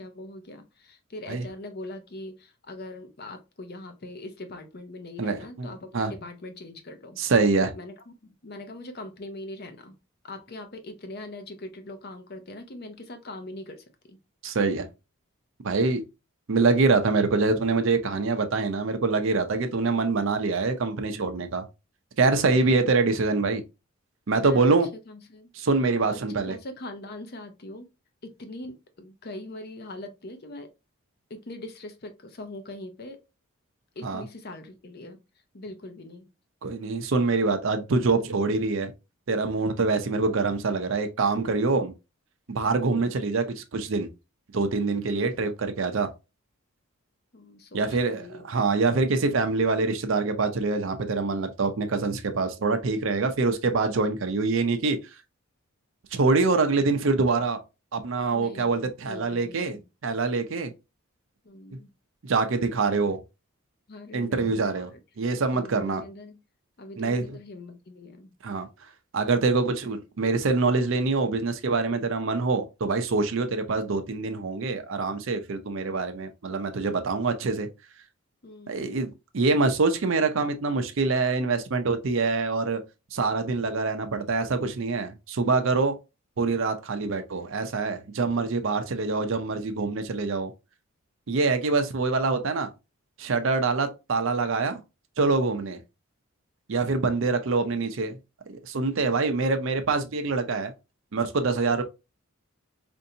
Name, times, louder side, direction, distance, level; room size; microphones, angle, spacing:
voice 1, 0.0-7.2 7.7-10.0 10.2-14.2 22.4-22.8 24.3-24.7 25.1-25.5 26.1-26.2 26.5-27.9 28.2-30.7 31.3-33.2 34.0-35.2 35.5-36.3 42.8-43.2 47.3-48.5 58.3-59.8 61.4-61.9 63.9-65.0 65.5-66.4 66.8-68.3 78.4-78.9 101.7-101.8, left 2 dB, 45° left, 0.6 m, -42 dB
voice 2, 5.2-5.7 5.9-6.1 7.2-7.7 14.4-14.9 15.6-16.0 16.5-21.7 22.2-23.6 24.3-24.9 25.5-26.6 34.0-34.2 36.6-38.9 39.3-41.9 42.5-44.1 44.5-46.1 47.7-55.0 56.1-57.6 57.9-60.7 62.2-63.2 64.1-64.9 65.2-66.0 67.0-67.4 68.4-68.7 69.1-77.7 78.7-82.8 83.1-86.0 86.4-90.5 91.3-92.7 93.2-94.8 95.2-95.8 96.7-98.2 98.5-100.7 101.1-101.8, right 3 dB, 65° right, 0.5 m, -25 dB
4.3 x 2.6 x 2.7 m
head